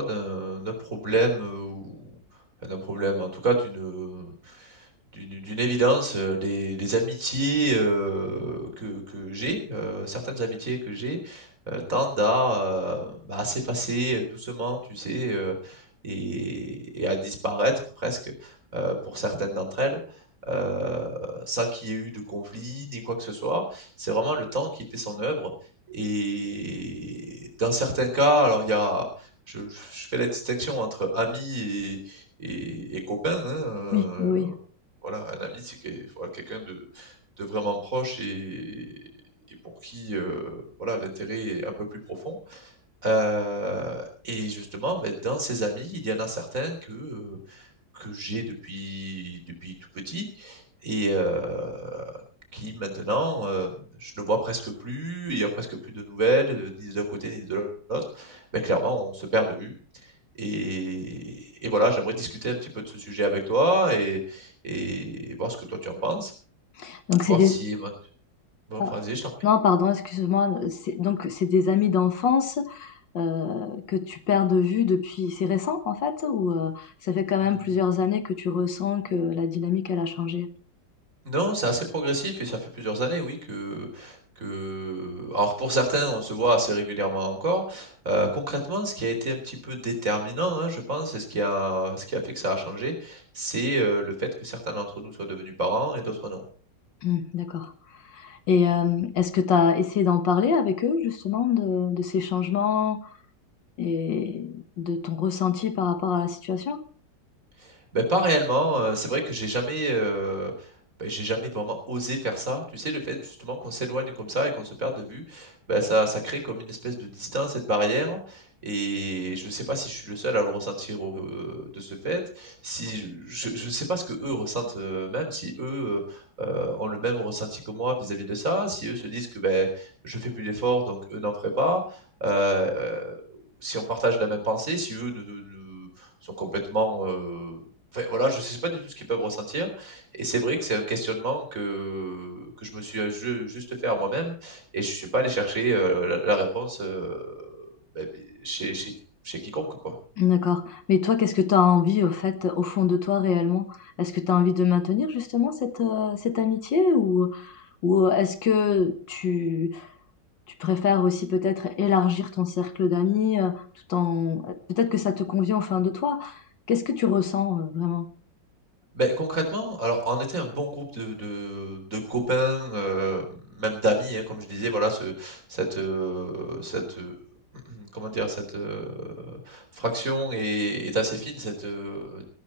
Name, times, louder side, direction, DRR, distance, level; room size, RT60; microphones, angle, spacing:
voice 1, 0.0-2.2 2.6-4.9 5.1-20.2 20.5-25.5 25.9-34.5 35.0-38.9 39.6-42.7 43.0-47.7 47.9-49.7 50.0-52.2 52.5-59.7 60.4-66.3 67.3-67.9 68.7-69.3 77.4-77.8 81.2-96.4 107.6-110.7 111.0-137.6 137.9-147.7 147.9-148.9 149.2-149.9 168.9-177.2 177.7-179.1 179.5-182.2, right 1 dB, 45° right, 6 dB, 4.2 m, -28 dB
voice 2, 33.9-34.5 66.8-67.6 68.8-69.0 69.4-80.5 97.0-97.7 98.1-103.0 103.8-106.8 150.2-159.9 160.6-163.6 163.9-166.4 166.7-168.1, left 7 dB, 75° left, 9 dB, 2.2 m, -24 dB
16.5 x 14.0 x 4.4 m, 0.41 s
omnidirectional pair, 2.0 m